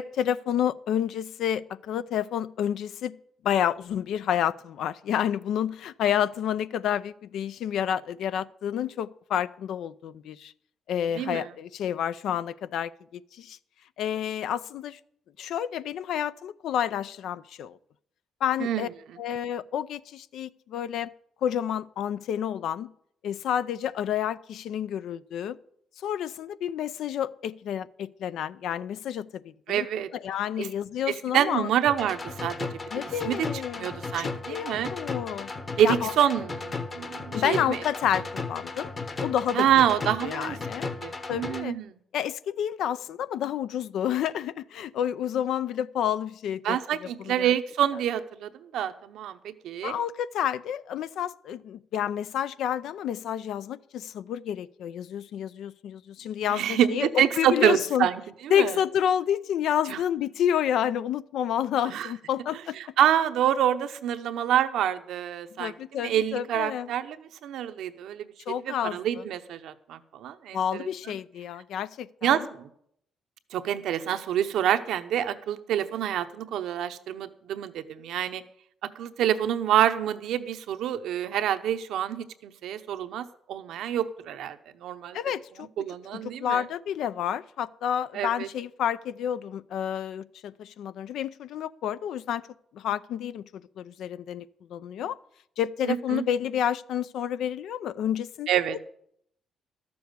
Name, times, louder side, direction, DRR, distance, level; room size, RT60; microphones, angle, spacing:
voice 1, 0.0-3.2 3.4-10.5 10.9-13.6 14.0-15.0 15.4-17.8 18.4-18.9 19.2-21.1 21.4-22.9 23.2-25.6 26.0-29.9 30.1-31.7 32.9-33.9 34.2-35.5 35.8-36.1 37.3-38.9 39.2-39.7 40.2-40.9 41.3-41.7 42.1-47.5 49.8-58.1 58.5-62.8 65.6-66.9 68.5-69.2 70.5-72.4 85.1-85.7 86.1-92.4 92.7-95.2 95.6-98.5, left 9 dB, 75° left, 15 dB, 0.5 m, -29 dB
voice 2, 11.1-11.5 18.6-18.9 29.7-30.1 30.6-30.7 31.1-32.6 33.2-33.5 33.8-34.9 35.8-37.8 39.5-40.6 41.0-42.0 46.6-50.0 56.5-58.8 59.9-60.0 61.9-62.1 62.8-65.7 66.0-70.9 72.2-72.7 73.5-78.4 79.0-85.2 85.8-86.6 88.1-88.5 95.8-96.3 98.5-98.8, right 10 dB, 80° right, 9 dB, 0.8 m, -27 dB
sound 1, 31.9-41.6, left 3 dB, 35° left, 1.2 m, -35 dB
12.5 x 7.0 x 7.9 m, 0.70 s
cardioid pair, 90°, 0 cm